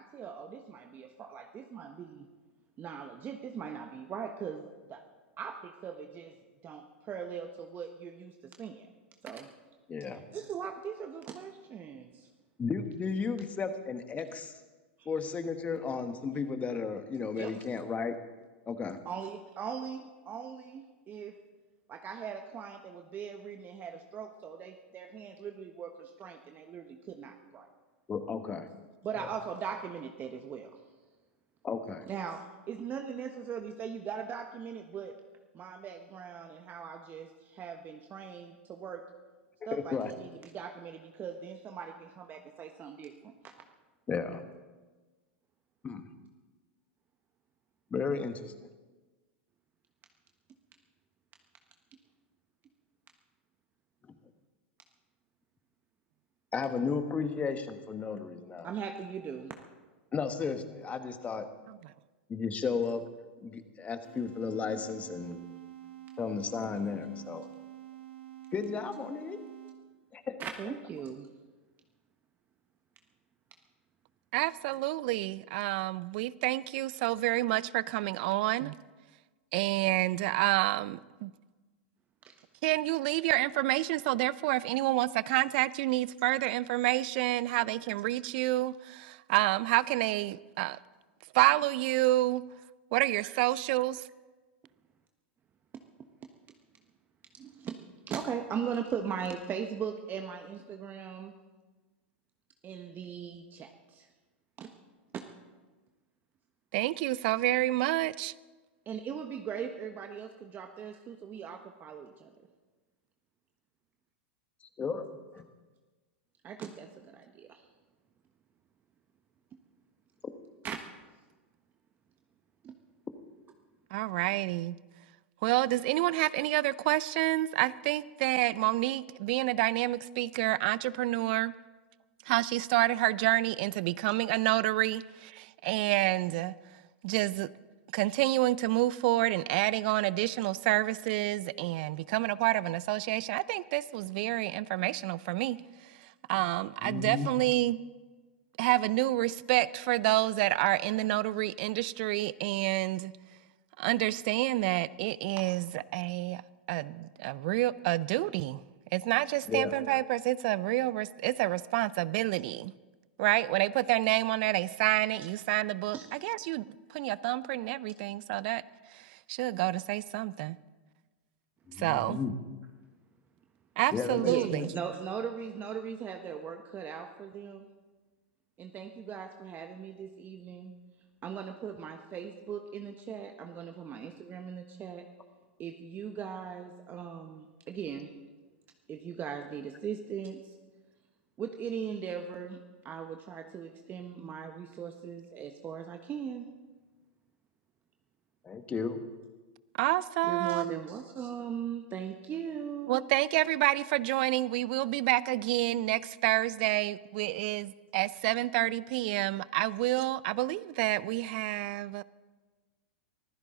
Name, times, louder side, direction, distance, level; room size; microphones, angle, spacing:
voice 1, 0.0-2.3 2.8-5.0 5.4-6.4 6.6-8.9 9.2-9.5 10.1-12.3 15.0-15.1 17.3-17.7 19.0-21.4 21.9-27.7 29.0-30.8 32.1-35.1 35.5-39.0 39.7-43.3 58.6-59.5 70.4-71.3 82.2-82.3 97.3-97.8 98.1-101.3 102.6-104.1 104.6-104.7 105.1-105.2 108.8-112.3 116.4-117.7 120.6-120.8 122.6-122.7 165.9-166.1 174.2-177.7 178.6-180.7 181.2-185.0 185.6-188.1 188.9-190.6 191.4-192.6 192.8-196.5 200.2-203.0, right 7 dB, 30° right, 1.2 m, -40 dB
voice 2, 9.9-10.2 12.6-14.5 15.0-18.2 18.7-19.0 28.1-28.7 29.2-29.3 31.6-32.0 39.6-40.1 44.1-44.4 45.8-46.0 47.9-48.5 56.5-58.7 60.1-61.5 62.3-63.0 63.4-65.4 66.2-67.5 68.5-69.4 70.1-70.4 114.8-115.1 115.3-115.5 146.8-147.3 159.5-159.7 171.7-172.3 173.9-174.7 198.4-199.0, left 5 dB, 20° left, 1.6 m, -34 dB
sound 1, 64.0-70.1, right 13 dB, 85° right, 2.3 m, -48 dB
voice 3, 74.3-78.7 79.5-81.3 82.6-90.8 91.3-92.4 92.9-94.0 106.7-108.3 123.9-124.8 125.4-131.5 132.3-136.5 137.0-137.5 137.9-145.6 146.3-147.8 148.6-153.1 153.8-156.4 156.7-158.6 158.9-162.7 163.2-166.0 166.2-168.6 168.9-169.0 169.3-170.6 171.8-172.2 173.8-174.7 199.8-200.8 202.9-212.0, right 18 dB, 55° right, 0.5 m, -28 dB
24.0 x 15.5 x 3.9 m
hypercardioid pair, 100°, 6 cm